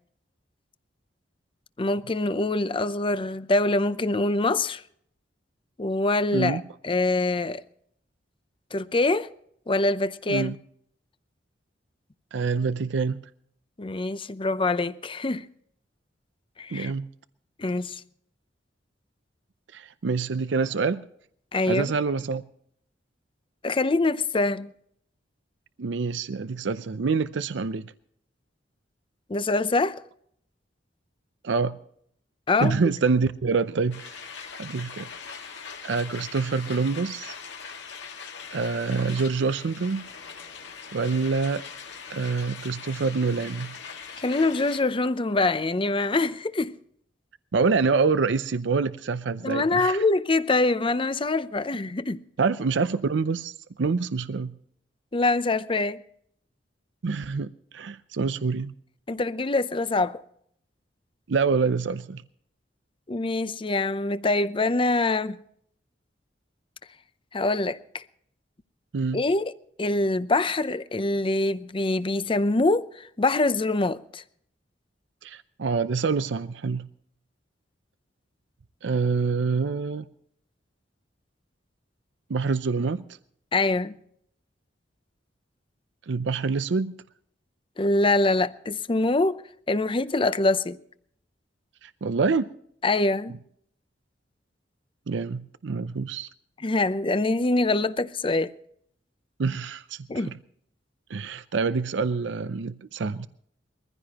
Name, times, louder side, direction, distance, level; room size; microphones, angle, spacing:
voice 1, 1.8-4.8 5.8-7.6 8.7-9.3 9.7-10.5 13.8-15.5 16.6-16.9 17.6-18.0 21.5-21.9 23.6-24.7 29.3-30.0 32.5-32.7 44.2-46.7 49.4-52.2 55.1-56.0 59.1-60.2 63.1-65.4 67.3-68.0 69.1-69.5 69.8-74.2 83.5-83.9 87.8-89.4 89.7-90.8 92.8-93.3 96.6-98.5 100.1-100.3, left 2 dB, 30° left, 0.6 m, -24 dB
voice 2, 12.3-13.2 16.7-17.1 19.7-21.0 21.7-22.4 25.8-27.9 31.4-31.8 32.6-34.2 34.6-35.1 35.8-37.4 38.5-40.0 40.9-41.6 42.1-43.7 47.5-50.0 52.4-54.5 57.0-58.7 61.3-62.2 68.9-69.2 75.2-76.9 78.8-80.1 82.3-83.0 86.1-86.9 91.8-92.5 95.1-96.3 99.4-100.4 101.1-103.3, right 4 dB, 75° right, 0.5 m, -26 dB
sound 1, 33.9-44.8, left 6 dB, 75° left, 1.9 m, -41 dB
22.5 x 15.0 x 2.9 m
head